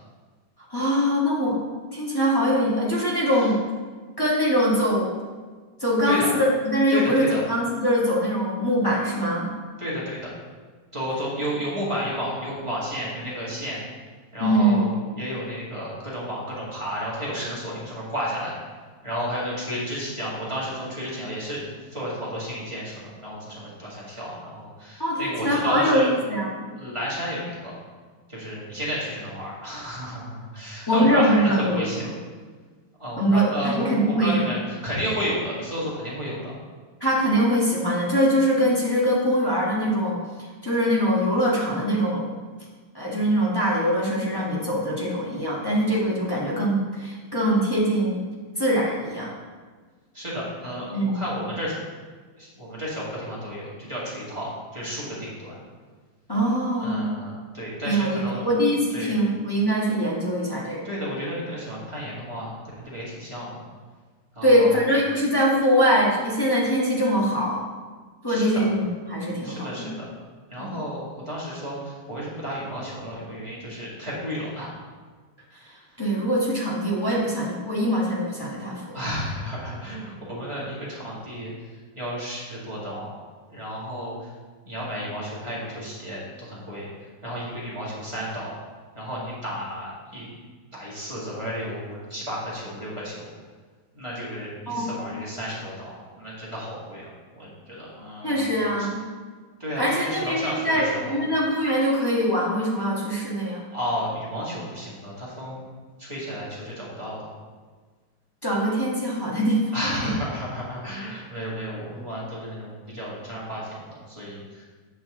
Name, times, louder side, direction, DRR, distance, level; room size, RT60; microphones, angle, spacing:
voice 1, 0.7-1.6 1.9-3.6 4.2-5.1 5.8-9.5 14.4-15.0 25.0-26.7 30.9-32.1 33.2-34.3 37.0-40.2 40.6-42.3 42.9-48.2 48.6-49.3 50.9-51.2 56.3-57.1 57.8-60.8 64.4-67.6 68.2-69.9 70.6-70.8 76.0-78.9 94.7-94.9 98.2-99.1 99.8-103.6 108.4-110.1, equal, 15° left, -6 dB, 1.3 m, -23 dB
voice 2, 6.9-7.4 9.8-10.3 10.9-13.8 14.3-18.5 19.0-21.6 21.9-26.1 26.8-27.8 28.3-32.1 33.0-36.5 50.1-51.7 52.4-55.5 56.7-58.4 58.9-59.1 60.8-62.6 62.8-63.6 64.4-64.9 68.3-68.7 69.4-69.9 70.5-74.7 78.9-81.5 82.0-83.1 83.5-84.1 84.7-86.9 87.2-88.5 88.9-90.3 90.7-93.2 93.9-98.5 99.6-101.2 103.7-105.7 106.0-107.2 109.7-114.6, equal, 15° right, -7 dB, 2.0 m, -32 dB
8.3 x 5.9 x 3.8 m, 1.4 s
omnidirectional pair, 2.1 m